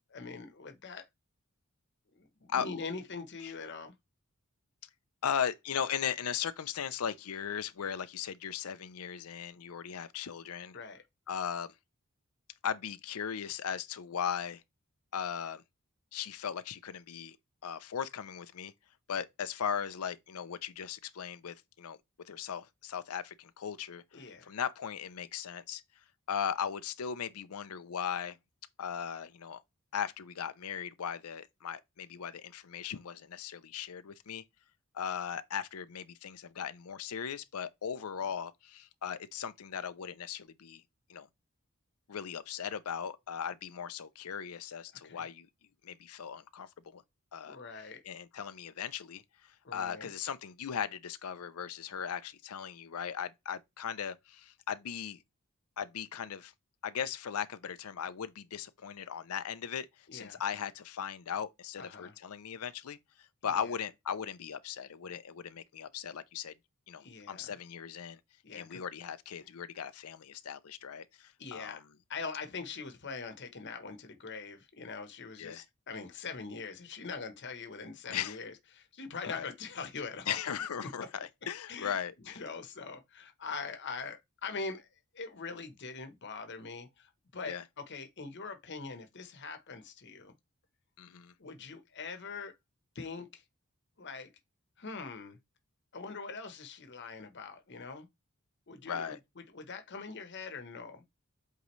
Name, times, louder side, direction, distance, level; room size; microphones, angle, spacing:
voice 1, 0.1-1.1 2.1-3.9 10.7-11.0 24.1-24.5 45.0-45.3 47.5-48.0 49.6-50.1 60.1-60.4 61.8-62.2 63.4-63.8 67.0-67.6 68.4-68.8 71.4-71.8 72.1-80.4 80.8-80.9 81.7-81.9 82.2-90.3 91.4-92.5 92.9-93.4 94.0-94.3 94.8-95.4 95.9-98.1 98.7-99.2 99.5-101.0, left 4 dB, 50° left, 1.0 m, -43 dB
voice 2, 5.2-10.8 11.3-11.7 12.6-14.6 15.1-15.6 16.1-17.4 17.6-18.7 19.1-22.0 22.2-25.8 26.3-28.4 28.8-29.6 29.9-34.4 34.9-40.8 41.1-41.3 42.1-45.5 45.8-47.0 47.3-47.6 48.1-49.2 49.7-55.2 55.8-56.5 56.8-66.5 66.9-68.2 68.5-71.8 75.4-75.6 78.1-78.4 79.2-79.5 80.3-82.4 87.4-87.6 91.0-91.3 98.9-99.2, left 8 dB, 80° left, 0.5 m, -38 dB
8.2 x 3.8 x 3.1 m
head